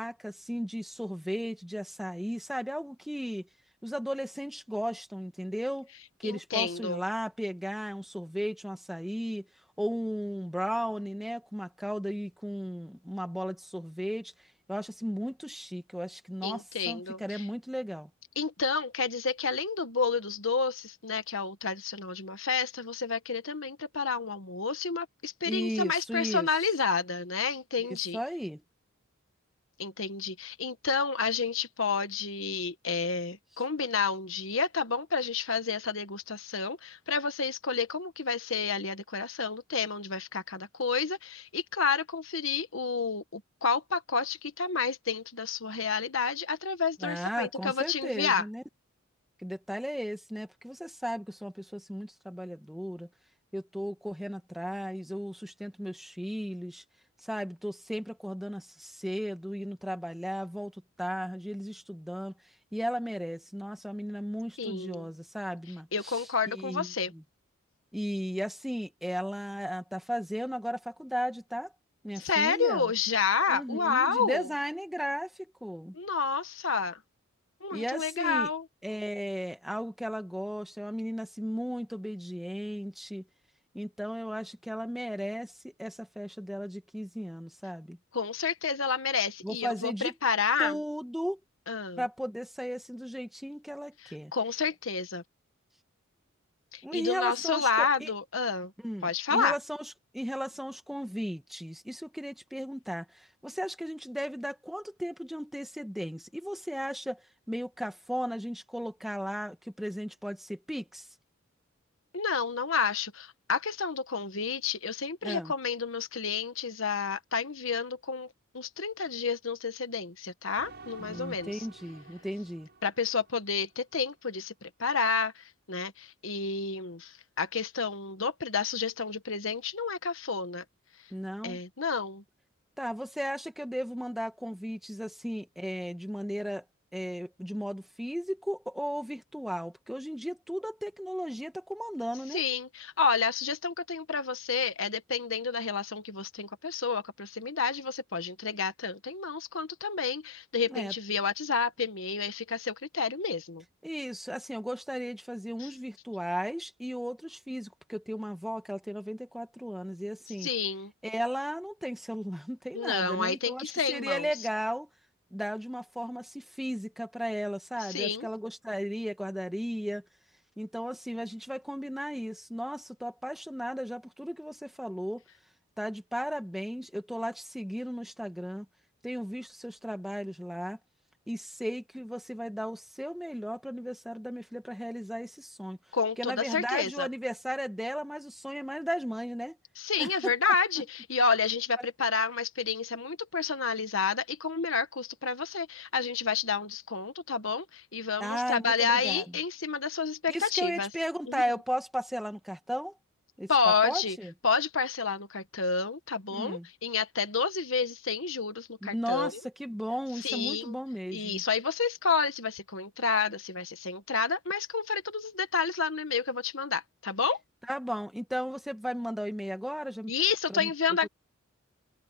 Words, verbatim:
assim, de sorvete, de açaí, sabe? Algo que os adolescentes gostam, entendeu? Que eles possam ir Entendo. lá pegar um sorvete, um açaí, ou um brownie, né? Com uma calda e com uma bola de sorvete. Eu acho assim muito chique. Eu acho que, nossa, Entendo. ficaria muito legal. Então, quer dizer que além do bolo e dos doces, né, que é o tradicional de uma festa, você vai querer também preparar um almoço e uma experiência mais Isso, isso. personalizada, né? Isso Entendi. aí. Entendi. Então, a gente pode é, combinar um dia, tá bom? Pra gente fazer essa degustação, pra você escolher como que vai ser ali a decoração do tema, onde vai ficar cada coisa, e, claro, conferir o, o qual pacote que tá mais dentro da sua realidade através do Ah, orçamento que com eu vou te certeza, enviar. né? Que detalhe é esse, né? Porque você sabe que eu sou uma pessoa assim, muito trabalhadora, eu estou correndo atrás, eu sustento meus filhos, sabe? Estou sempre acordando assim cedo, indo trabalhar, volto tarde, eles estudando, e ela merece. Nossa, é uma menina muito Sim, estudiosa, sabe, Má? eu concordo com E, você. e assim, ela está fazendo agora faculdade, tá? Minha filha? Sério? Já? Uhum, de Uau! design gráfico. Nossa, E muito assim, legal. é algo que ela gosta, é uma menina assim muito obediente. Então eu acho que ela merece essa festa dela de quinze anos, sabe? Com certeza ela merece. Vou E eu vou fazer de preparar. tudo Ah, para poder sair assim do jeitinho que ela quer. com certeza. E Em do relação nosso aos, co- e- lado, ah, hum, pode em falar. relação aos, em relação aos convites, isso eu queria te perguntar. Você acha que a gente deve dar quanto tempo de antecedência? E você acha meio cafona a gente colocar lá que o presente pode ser Pix? Não, não acho. A questão do convite, eu sempre É. recomendo meus clientes a estar enviando com uns trinta dias de antecedência, tá? No mais ou menos. Entendi, entendi. Para a pessoa poder ter tempo de se preparar, né? E a questão do, pre- da sugestão de presente não é cafona. Não? É, não. Tá, você acha que eu devo mandar convites assim, é, de maneira, é, de modo físico ou virtual? Porque hoje em dia tudo a tecnologia está comandando, né? Sim. Olha, a sugestão que eu tenho para você é dependendo da relação que você tem com a pessoa, com a proximidade, você pode entregar tanto em mãos quanto também, de É, repente, via WhatsApp, e-mail, aí fica a seu critério mesmo. isso, assim, eu gostaria de fazer uns virtuais e outros físicos, porque eu tenho uma avó que ela tem noventa e quatro anos e assim, Sim. ela não tem celular, não tem nada, Não, né? aí tem Então que acho que ser em seria mãos. legal dar de uma forma assim física para ela, sabe? Acho que Sim. ela gostaria, guardaria. Então, assim, a gente vai combinar isso. Nossa, eu tô apaixonada já por tudo que você falou, tá? De parabéns. Eu tô lá te seguindo no Instagram, tenho visto seus trabalhos lá e sei que você vai dar o seu melhor para o aniversário da minha filha para realizar esse sonho. Com Porque, na toda verdade, o certeza. aniversário é dela, mas o sonho é mais das mães, né? Sim, é verdade. E olha, a gente vai preparar uma experiência muito personalizada e com o melhor custo para você. A gente vai te dar um desconto, tá bom? E vamos Ai, muito trabalhar aí obrigada. em cima das suas Isso que eu ia te expectativas. perguntar, eu posso parcelar no cartão esse Pode, pacote? pode parcelar no cartão, tá bom? Hum. Em até doze vezes sem juros no cartão. Nossa, que bom, isso é muito Sim, bom mesmo. isso aí você escolhe se vai ser com entrada, se vai ser sem entrada, mas confere todos os detalhes lá no e-mail que eu vou te mandar, tá bom? Tá bom. Então você vai me mandar o e-mail agora? Já Isso, eu tô para mim enviando poder.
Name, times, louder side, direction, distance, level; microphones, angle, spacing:
voice 1, 0.0-3.4 3.8-5.9 6.2-9.4 9.8-14.3 14.7-18.1 25.4-26.5 28.1-28.6 47.0-48.6 49.4-53.1 53.5-56.8 57.2-60.7 61.0-62.3 62.7-66.2 66.5-67.2 67.9-71.7 72.0-72.9 73.5-75.9 77.7-78.5 78.8-83.2 83.7-88.0 89.4-90.1 90.6-91.4 92.0-94.3 96.8-98.1 98.8-107.2 107.5-111.1 115.2-115.5 121.0-122.7 131.1-131.6 132.8-136.6 136.9-142.4 150.7-150.9 153.8-160.5 161.0-164.9 165.3-170.0 170.6-175.2 175.8-178.7 179.0-180.8 181.3-185.8 186.2-189.6 190.0-190.3 198.2-199.3 200.3-202.9 203.4-204.3 206.3-206.7 208.8-211.4 217.7-220.1 220.5-220.7 221.0-221.1, equal, ahead, 2.0 m, -35 dB
voice 2, 6.2-7.0 16.4-17.4 18.4-28.2 29.8-48.4 64.6-65.1 65.9-67.1 72.2-74.5 75.9-77.0 77.6-78.6 88.1-90.8 91.7-92.0 94.3-95.2 96.7-98.7 99.0-99.5 112.1-118.3 118.5-121.7 122.8-130.6 131.4-132.2 142.3-153.6 160.4-160.9 162.7-164.3 167.9-168.3 185.9-187.1 189.8-200.9 201.3-201.4 203.5-204.2 204.4-209.3 210.2-210.8 211.1-217.4 220.1-221.1, left 5 dB, 65° left, 1.3 m, -30 dB
sound 1, 120.6-124.0, right 3 dB, 50° right, 7.2 m, -51 dB
head